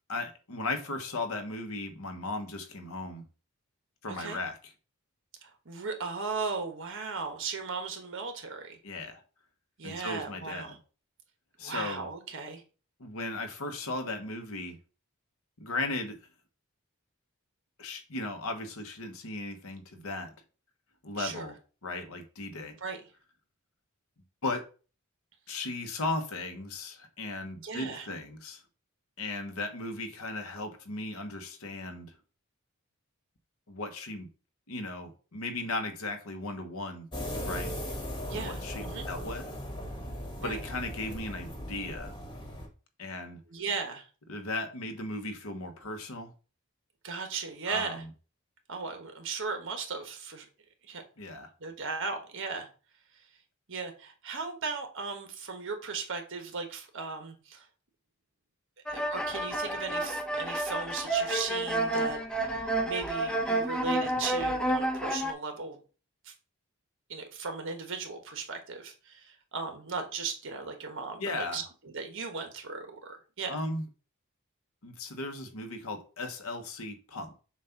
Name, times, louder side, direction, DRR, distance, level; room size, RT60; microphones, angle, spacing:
voice 1, 0.1-3.2 4.0-4.6 8.8-9.2 9.8-10.8 11.6-12.1 13.0-14.8 15.6-16.2 17.8-20.3 21.0-21.6 21.8-22.7 24.4-24.6 25.5-28.6 29.2-32.1 33.7-34.3 34.7-37.1 37.4-37.7 38.3-39.4 40.4-42.1 43.0-43.4 44.3-46.3 47.6-48.1 51.2-51.5 71.2-71.6 73.4-73.8 74.8-77.3, left 2 dB, 90° left, 6 dB, 1.1 m, -36 dB
voice 2, 4.1-4.4 5.4-8.8 9.8-10.8 11.6-12.6 21.2-21.5 22.8-23.0 27.6-28.1 38.3-39.1 40.4-40.6 43.5-44.1 47.0-48.0 48.7-50.4 50.8-51.0 51.6-52.7 53.7-57.7 58.9-62.2 62.5-65.8 66.2-66.3 67.1-73.6, right 4 dB, 65° right, 5 dB, 1.3 m, -37 dB
sound 1, 37.1-42.7, equal, 20° left, 1.3 m, -38 dB
sound 2, 58.9-65.3, right 1 dB, 5° left, 0.8 m, -30 dB
7.3 x 2.5 x 5.7 m, 0.36 s
head